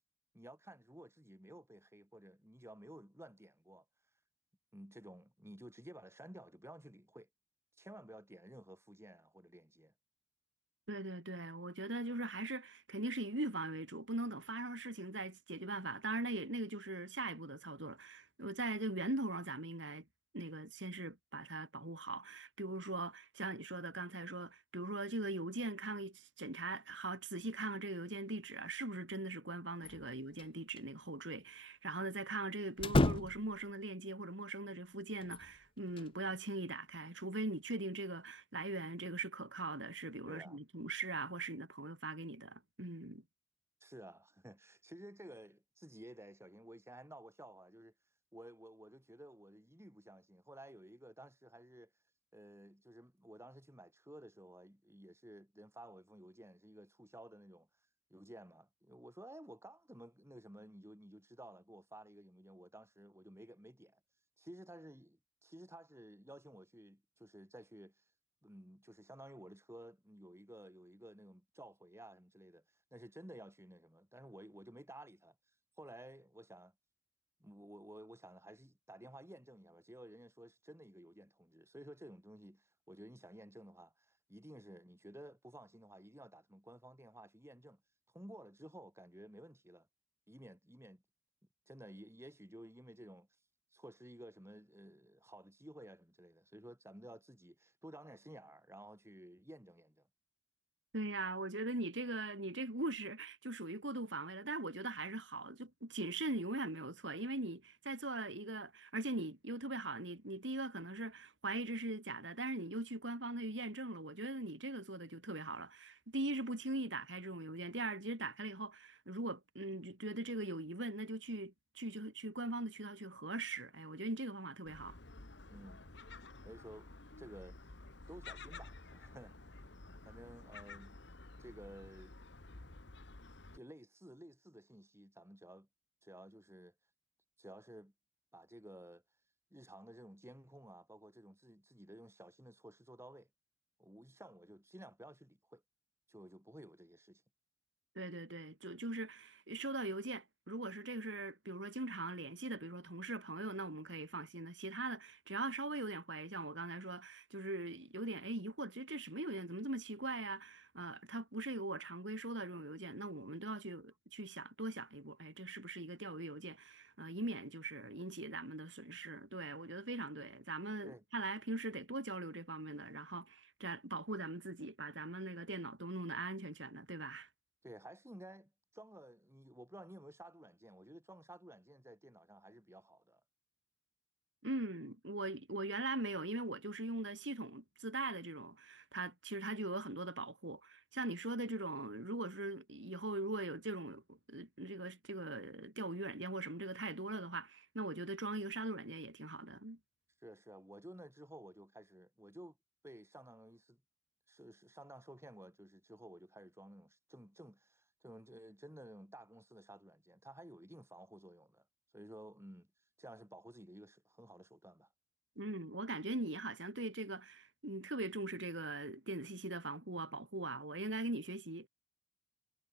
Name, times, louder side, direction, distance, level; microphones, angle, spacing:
voice 1, 0.3-3.8 4.7-7.3 7.8-9.9 40.3-40.6 43.8-47.9 48.3-51.9 52.3-57.7 58.1-64.0 64.4-68.0 68.4-72.6 72.9-75.4 75.8-76.7 77.4-87.8 88.1-89.9 90.3-91.0 91.7-93.3 93.7-100.1 125.5-126.0 126.4-126.9 127.2-127.6 128.1-129.4 130.1-131.0 131.4-132.2 133.5-135.7 136.0-136.7 137.4-137.9 138.3-139.0 139.5-143.3 143.8-145.6 146.1-147.2 170.8-171.0 177.6-183.2 200.2-202.6 202.8-203.8 204.3-211.6 211.9-212.7 213.0-214.9, right 1 dB, 15° right, 4.2 m, -54 dB
voice 2, 10.9-20.0 20.3-43.2 100.9-125.0 148.0-177.3 184.4-199.8 215.4-221.7, right 2 dB, 80° right, 4.0 m, -41 dB
sound 1, 29.8-30.5 30.8-30.9 32.8-33.6 35.2-36.1, left 2 dB, 30° left, 0.8 m, -33 dB
Gull seagull, 124.7-133.6, left 3 dB, 70° left, 1.8 m, -53 dB
head